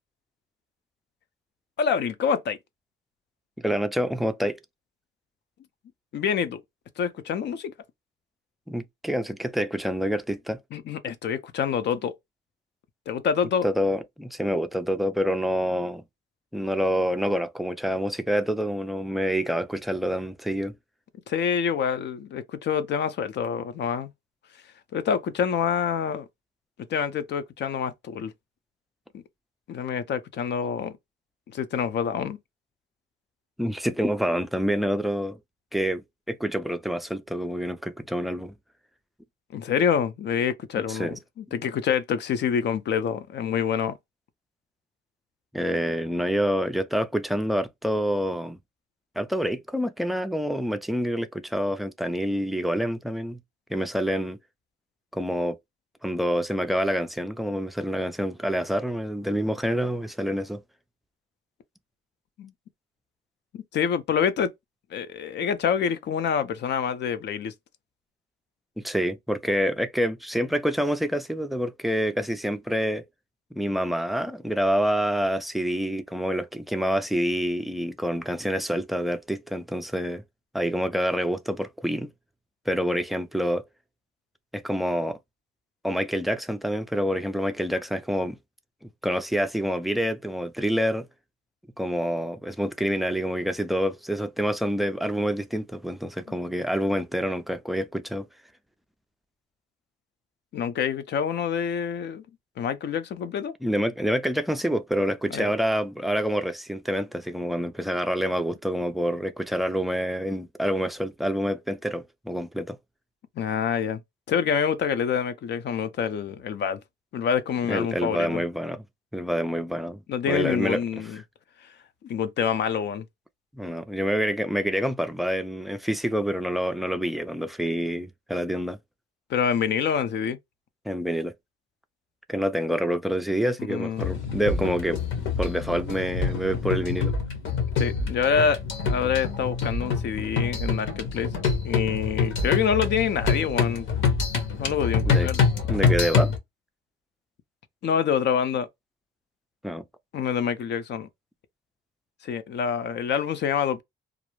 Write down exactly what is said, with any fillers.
Hola Abril, ¿cómo estáis? Hola Nacho, ¿cómo estáis? Bien, ¿y tú? Estoy escuchando música. ¿Qué canción qué estás escuchando? ¿Qué artista? Estoy escuchando Toto. ¿Te gusta Toto? Toto, sí me gusta Toto, pero no, no lo, no conozco mucha música de Toto, como no me he dedicado a escucharlo tan seguido. Sí, yo igual escucho temas sueltos nomás. Pero he estado escuchando más. Últimamente estuve escuchando más Tool. También estaba escuchando System of a Down. Sí tengo fan también, es otro que escucho por los temas sueltos, como que nunca he escuchado un álbum. ¿En serio? Debería escuchar Sí. uno. Hay que escuchar el Toxicity completo. Es muy bueno. Eh, no, yo, yo estaba escuchando harto, harto breakcore más que nada, como Machine Girl, he escuchado Fentanyl y Golem también, que me salen como cuando se me acaba la canción, como me sale una canción al azar me- del mismo género, me salen eso. Sí, por, por lo visto, eh, he cachado que eres como una persona más de playlist. Sí, porque es que siempre he escuchado música así, pues, de porque casi siempre mi mamá grababa C D, como que los que- quemaba C D y con canciones sueltas de artistas, entonces ahí como que agarré gusto por Queen. Pero por ejemplo, es como, o Michael Jackson también, pero por ejemplo Michael Jackson es como, conocía así como Beat It, como Thriller, como Smooth Criminal y como que casi todos esos temas son de álbumes distintos, pues entonces como que álbum entero nunca he escuchado. ¿Nunca he escuchado uno de de Michael Jackson completo? De, Ma- de Michael Jackson sí, pues, pero lo escuché Eh, ahora, ahora como recientemente, así como cuando empecé a agarrarle más gusto como por escuchar álbumes, en- álbumes sueltos, álbumes enteros, o completo. Ah, ya. Sí, porque a mí me gusta Caleta de Michael Jackson, me gusta el, el Bad. El Bad es como mi El, álbum el Bad es muy favorito. bueno, el Bad es muy bueno. No tiene Porque el- me lo- ningún ningún tema malo, weón. no, yo me, quería me quería comprar Bad en, en físico, pero no lo, no lo pillé cuando fui a la tienda Pero en vinilo o en C D. en vinilo. Que no tengo reproductor de C D, así que Mm, mejor, de, como que por default me, me voy por el vinilo. sí, yo ahora, ahora he estado buscando un C D en Marketplace y creo que no lo tiene nadie, weón. No lo podía ¿De, encontrar. de qué de Bad? No, es de otra banda, No. no es de Michael Jackson. Sí, la, el álbum se llama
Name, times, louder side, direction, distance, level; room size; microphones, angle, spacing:
voice 1, 1.8-2.6 6.1-6.6 7.0-7.7 10.7-12.1 13.1-13.7 21.3-24.1 24.9-26.3 26.9-28.3 29.1-29.2 29.7-30.9 31.5-32.4 39.5-44.0 62.4-62.5 63.5-64.5 64.9-67.5 100.5-102.2 102.6-103.5 105.3-105.5 113.4-114.0 114.3-116.8 117.1-118.4 120.1-121.2 121.6-121.7 122.0-123.0 129.3-130.4 133.7-134.1 137.7-138.6 138.9-141.3 141.6-143.9 144.6-145.4 147.8-148.7 150.1-151.1 152.2-153.8, left 7 dB, 60° left, 0.5 m, -26 dB
voice 2, 3.6-4.6 8.7-10.6 13.6-16.0 16.5-20.8 33.6-35.4 35.7-38.5 40.9-41.2 45.5-48.6 49.2-53.4 53.7-54.4 55.1-55.6 56.0-60.6 68.8-73.1 73.5-80.2 80.5-82.1 82.7-83.6 84.5-85.2 85.8-88.4 89.0-91.1 91.8-98.3 103.6-112.8 117.7-118.8 119.1-120.8 123.5-128.8 130.9-131.3 132.3-135.0 135.4-137.2 145.0-145.3 145.7-146.4 149.6-149.8, equal, ahead, 0.3 m, -27 dB
sound 1, 134.0-146.4, left 5 dB, 75° left, 0.9 m, -26 dB
2.4 x 2.0 x 2.9 m
cardioid pair, 90°, 20 cm